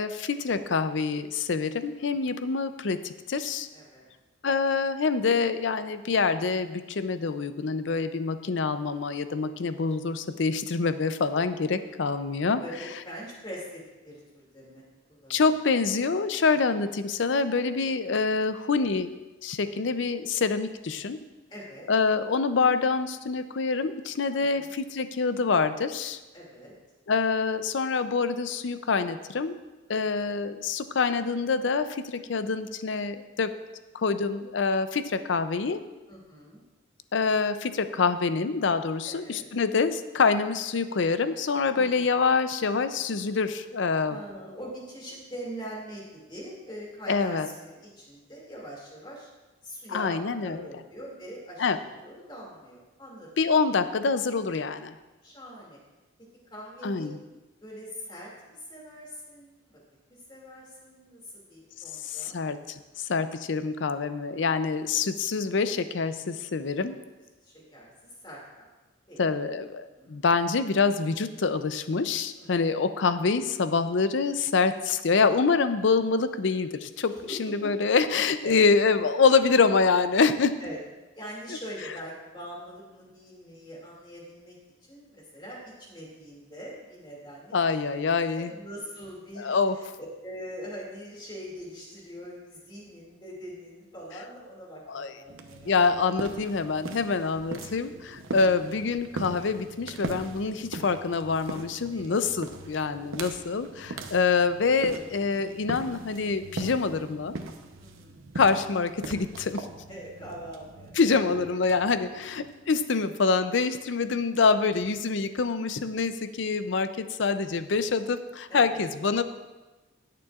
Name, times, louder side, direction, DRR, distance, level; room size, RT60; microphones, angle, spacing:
voice 1, 0.0-3.7 4.4-12.6 15.3-19.1 19.4-21.2 21.9-26.2 27.1-29.6 29.9-33.5 33.9-35.8 37.1-44.2 47.1-47.5 49.9-50.6 51.6-51.8 53.4-54.9 56.8-57.2 62.0-62.8 63.1-67.0 69.2-80.6 87.5-88.5 89.4-89.8 94.9-95.1 95.7-107.3 108.4-109.7 111.0-119.2, left 4 dB, 65° left, 11 dB, 0.5 m, -26 dB
voice 2, 2.0-2.3 3.7-4.0 11.2-11.7 12.6-15.5 19.6-20.0 21.5-21.9 24.3-24.8 26.3-26.8 29.9-30.4 36.1-36.6 39.0-39.4 41.7-42.0 44.1-49.3 49.6-53.3 55.2-55.8 56.5-57.1 57.6-58.3 58.6-59.8 60.3-62.4 66.4-66.9 67.4-67.9 68.2-68.7 69.1-69.2 69.9-70.2 72.4-72.8 77.3-77.7 78.4-78.6 80.6-80.8 81.2-84.6 84.8-87.6 87.8-89.8 90.2-95.8 101.9-102.2 107.8-108.2 109.9-111.2 112.6-112.7 118.5-118.8, equal, 25° left, -4 dB, 2.4 m, -43 dB
sound 1, 95.3-112.8, right 2 dB, 85° right, 0.8 m, -40 dB
20.0 x 6.8 x 2.4 m, 1.1 s
head